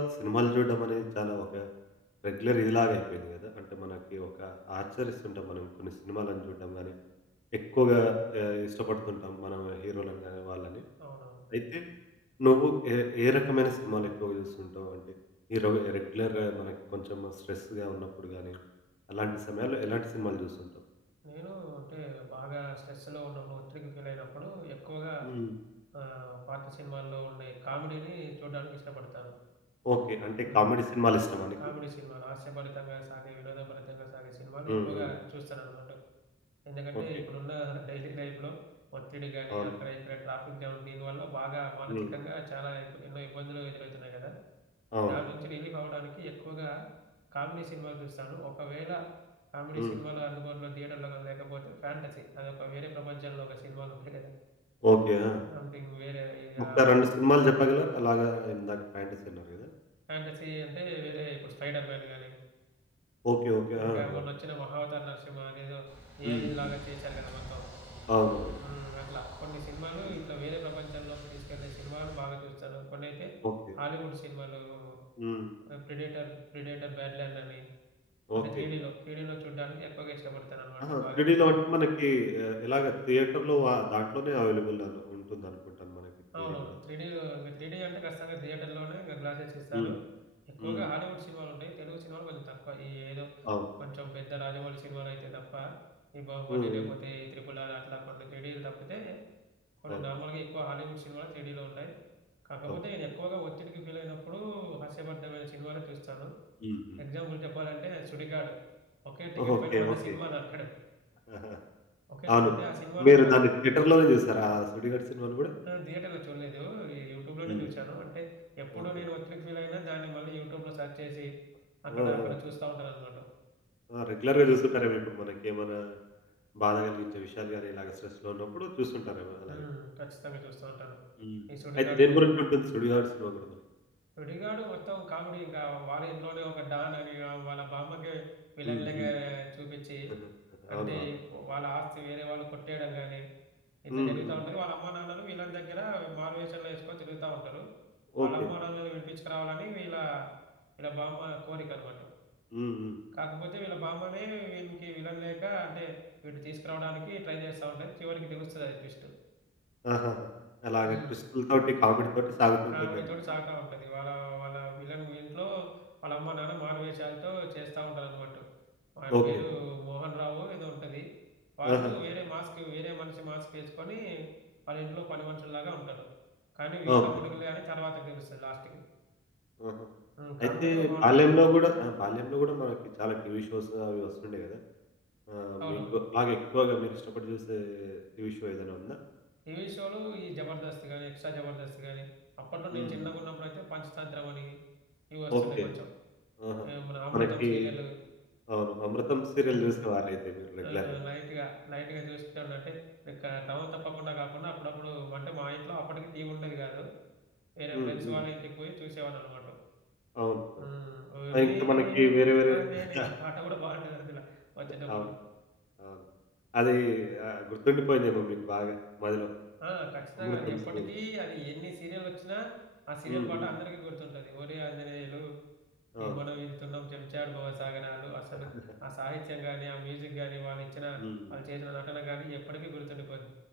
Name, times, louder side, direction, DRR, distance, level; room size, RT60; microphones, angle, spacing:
voice 1, 0.0-1.7 2.2-6.9 7.7-10.8 11.5-11.8 12.4-15.0 15.5-18.6 19.1-20.7 25.2-25.5 29.8-31.6 34.7-35.1 36.9-37.0 39.5-39.7 41.9-42.1 44.9-45.2 49.7-50.0 54.8-55.4 56.8-59.7 63.2-64.2 66.2-66.7 68.1-68.6 70.0-70.1 73.4-73.5 75.2-75.5 78.3-78.6 80.8-86.1 86.4-86.5 89.7-89.9 90.6-90.8 93.4-93.7 96.5-96.9 99.9-100.0 102.7-102.8 106.6-107.0 109.4-110.2 111.3-111.6 112.3-112.5 113.0-115.5 117.4-117.6 118.7-118.8 121.9-122.3 123.9-126.0 126.5-127.9 128.2-129.6 131.2-131.5 131.8-133.5 138.6-139.1 140.6-141.0 143.9-144.4 148.1-148.5 152.5-153.0 159.8-160.3 160.6-161.0 161.3-163.0 169.1-169.4 171.6-171.9 176.9-177.0 179.6-179.9 180.4-184.6 185.3-189.0 192.7-193.1 195.3-195.7 196.4-196.7 197.1-197.7 198.5-201.0 207.7-208.2 210.2-210.6 211.3-212.6 212.9-213.1 214.9-215.1 215.8-216.0 216.5-219.3 220.2-220.9 223.1-223.5 225.9-226.2 231.0-231.3, left 2 dB, 40° left, 4 dB, 0.8 m, -28 dB
voice 2, 11.0-11.4 21.2-25.3 25.9-29.3 30.4-30.8 31.6-36.0 36.7-38.6 38.9-44.3 45.1-46.8 47.3-49.0 49.5-54.3 55.5-57.0 60.1-62.4 63.7-65.8 66.2-67.6 68.6-73.3 73.8-75.0 75.6-77.7 78.3-81.6 86.3-90.0 90.6-93.3 93.8-95.7 96.1-99.2 99.8-101.9 102.5-106.3 107.0-108.5 109.0-110.7 112.1-113.3 115.6-118.2 118.6-121.3 121.8-123.2 129.5-131.0 131.5-132.2 134.2-138.2 138.6-140.1 140.7-143.3 143.8-147.7 148.2-150.3 150.8-152.1 153.1-155.9 156.2-159.1 160.8-161.2 162.7-165.7 166.0-168.4 169.0-171.1 171.6-174.3 174.7-176.0 176.5-178.8 180.2-181.4 185.6-186.0 189.5-192.1 192.4-194.6 195.1-195.7 196.6-198.0 199.4-199.7 200.6-202.8 203.0-206.9 207.6-209.5 210.6-212.1 212.5-215.1 219.6-222.5 222.9-225.3 226.0-228.5 228.8-231.0 231.3-233.3, right 3 dB, 60° right, 4 dB, 1.5 m, -39 dB
sound 1, 65.9-72.2, equal, 10° right, 2.0 m, -47 dB
10.5 x 10.0 x 2.4 m, 1.0 s
head